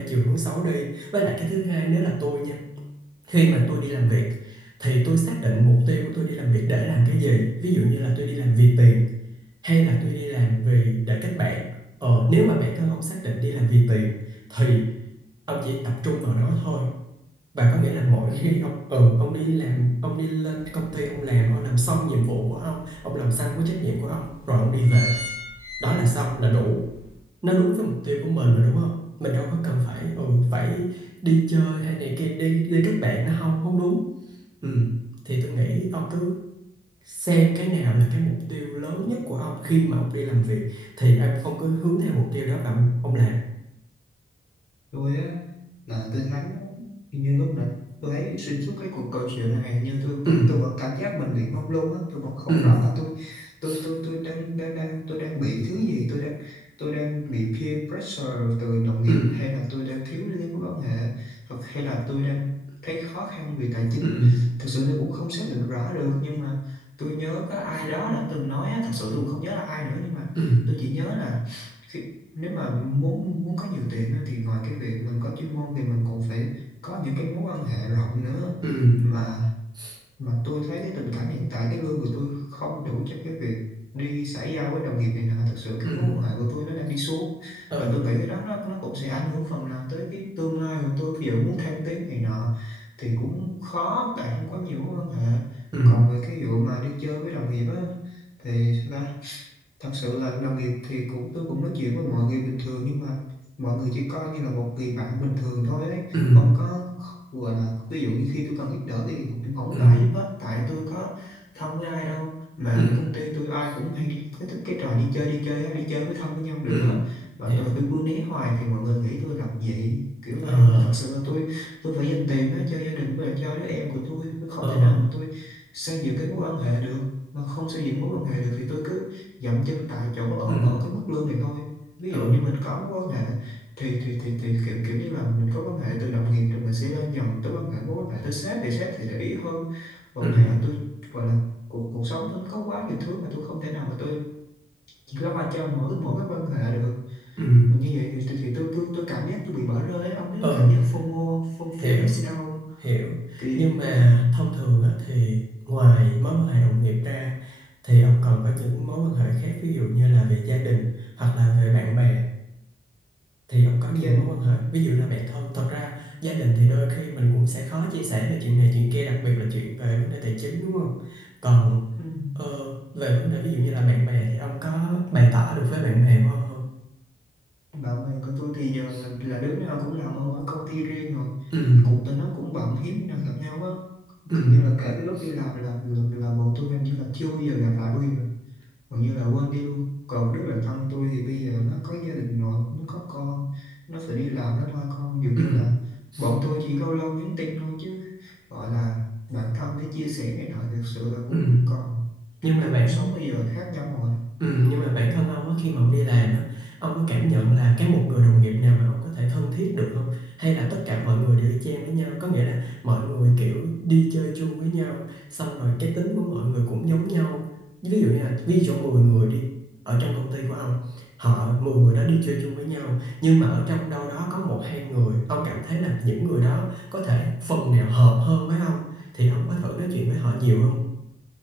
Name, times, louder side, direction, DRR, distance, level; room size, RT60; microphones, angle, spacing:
voice 1, 0.0-2.7 3.3-9.1 9.6-11.7 12.0-14.9 15.5-16.9 17.5-25.2 25.8-26.8 27.4-34.1 34.6-35.0 35.2-36.4 37.0-43.4 50.3-50.6 52.5-52.9 53.7-53.8 59.1-59.4 64.0-64.5 70.4-70.6 78.6-79.1 79.8-80.0 85.8-86.2 87.7-88.0 95.7-96.0 106.1-106.6 109.7-110.0 112.7-113.0 116.7-117.0 117.5-117.8 120.4-120.9 124.6-125.0 130.5-130.8 132.1-132.4 140.2-140.6 147.4-147.8 150.4-150.9 151.8-152.2 152.8-162.3 163.5-171.9 172.4-176.6 178.9-179.0 181.5-182.0 184.3-184.8 195.4-195.8 196.1-196.2 201.3-201.7 202.4-203.1 204.4-217.5 217.8-219.5 219.8-230.8, right 1 dB, 20° right, -1 dB, 0.5 m, -21 dB
voice 2, 18.3-18.6 44.9-45.4 45.9-46.8 47.1-47.7 48.0-62.5 62.8-70.3 70.7-72.0 72.3-78.6 79.0-79.5 80.2-83.6 83.9-99.5 99.8-103.2 103.6-117.0 117.4-127.0 127.3-131.6 132.0-140.8 141.1-141.4 141.7-144.2 145.1-147.4 147.7-152.9 153.4-153.9 163.9-164.6 172.0-172.3 177.7-181.5 181.8-183.8 184.4-188.3 188.9-195.7 196.2-199.0 199.3-202.0 202.4-202.7 203.0-204.2, equal, 50° left, -5 dB, 1.0 m, -28 dB
sound 1, 20.6-20.7 21.2-22.4 23.0-23.1 23.3-23.4 24.1-24.3 24.6-26.4 26.8-26.9, right 1 dB, 80° right, 1.1 m, -32 dB
2.9 x 2.1 x 2.8 m, 0.84 s
wide cardioid pair, 175°, 21 cm